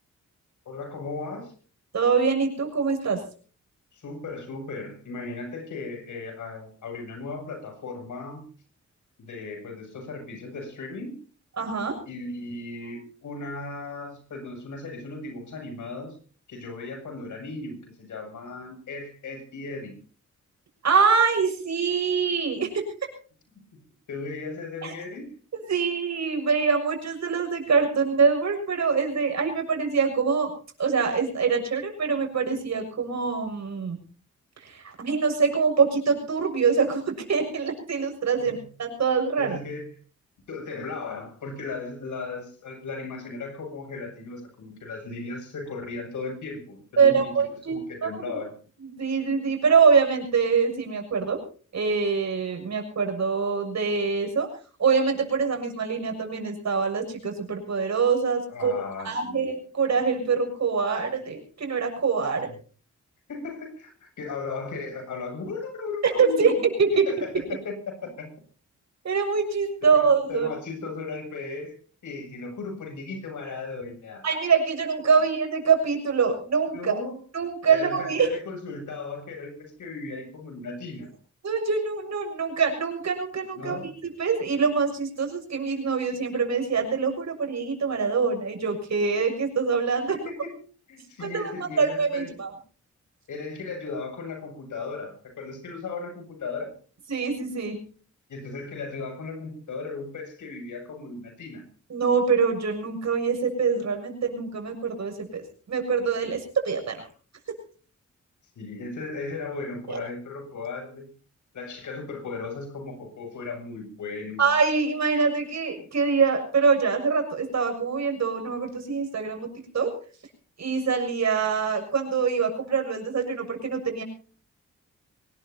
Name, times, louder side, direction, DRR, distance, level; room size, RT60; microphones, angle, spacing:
voice 1, 0.7-1.5 3.9-8.4 9.2-11.1 12.1-16.2 16.5-20.0 23.5-23.8 24.1-25.3 38.4-38.6 39.4-39.9 40.5-47.3 47.7-48.5 58.5-59.5 62.4-62.5 63.3-66.6 66.9-67.3 67.7-67.8 68.0-68.3 69.9-71.7 72.0-74.2 76.7-77.1 77.7-81.1 83.5-83.9 90.1-90.6 90.9-92.3 93.3-96.7 98.3-101.6 108.6-111.1 111.5-114.4, left 3 dB, 90° left, 4 dB, 7.3 m, -36 dB
voice 2, 1.9-3.2 11.6-12.0 20.8-23.1 24.8-24.9 25.5-30.5 30.8-34.0 34.6-39.6 47.0-48.4 48.8-51.4 51.7-54.5 54.8-58.7 59.0-62.5 66.0-67.1 69.0-70.5 74.2-77.0 77.3-78.3 81.4-83.9 84.2-90.2 91.2-91.5 91.8-92.5 97.1-97.8 101.9-107.0 109.9-110.0 114.4-119.9 120.6-124.0, right 5 dB, 65° right, 4 dB, 6.9 m, -24 dB
24.5 x 20.0 x 2.9 m, 0.41 s
cardioid pair, 95°, 30 cm